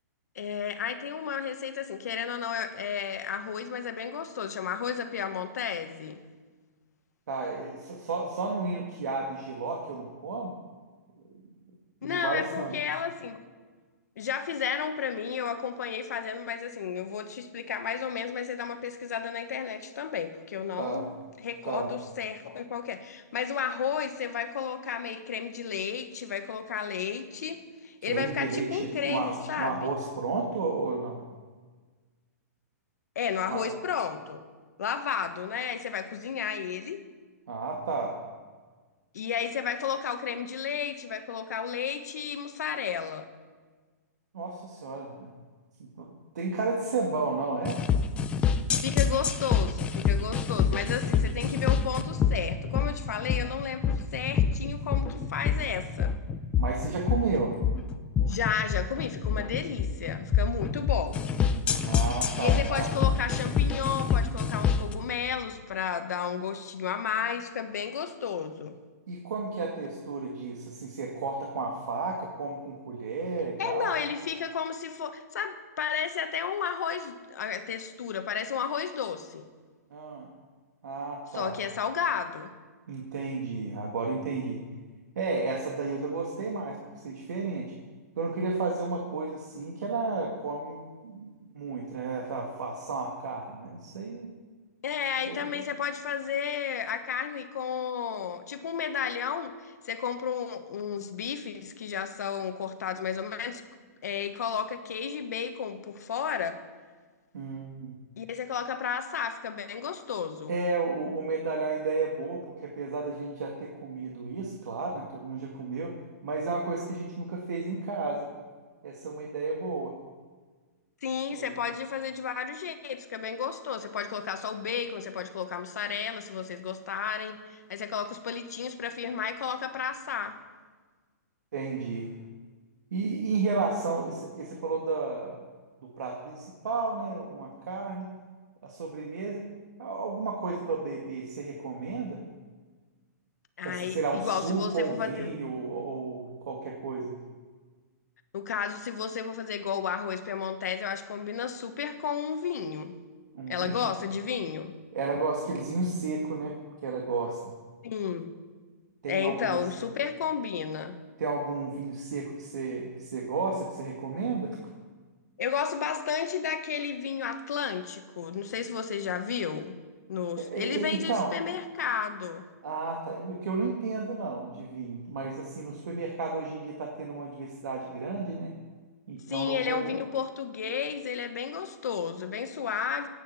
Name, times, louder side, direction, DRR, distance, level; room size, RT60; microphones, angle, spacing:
voice 1, 0.3-6.2 12.0-13.4 14.2-29.9 33.1-34.4 34.8-37.0 39.1-43.3 48.8-56.1 58.3-61.2 62.4-68.8 73.6-79.4 81.3-82.5 94.8-103.6 104.0-106.6 108.2-110.5 121.0-130.4 143.6-145.4 148.3-153.0 153.5-154.8 157.8-158.3 159.1-161.0 165.4-169.8 170.1-172.5 179.3-183.1, left 7 dB, 75° left, 8 dB, 1.4 m, -32 dB
voice 2, 7.3-10.6 12.0-12.8 20.8-21.1 21.6-21.9 28.1-31.2 33.5-33.6 37.5-38.2 44.3-45.3 45.8-47.8 54.9-55.2 56.6-57.6 61.8-62.9 69.1-73.9 79.9-80.4 80.8-81.6 82.9-84.7 85.2-87.8 88.2-94.3 95.3-95.7 107.3-108.0 110.5-118.3 118.8-120.0 121.3-121.5 131.5-132.2 132.9-135.4 135.8-138.2 138.6-139.5 139.8-142.3 143.6-147.2 153.3-153.7 154.9-157.4 159.0-159.6 161.2-164.6 170.4-171.3 172.6-178.6 179.1-180.0, right 3 dB, 80° right, 0 dB, 2.1 m, -32 dB
sound 1, 47.6-64.9, left 7 dB, 10° left, 0.5 m, -26 dB
24.5 x 9.1 x 4.3 m, 1.4 s
hypercardioid pair, 165°, 9 cm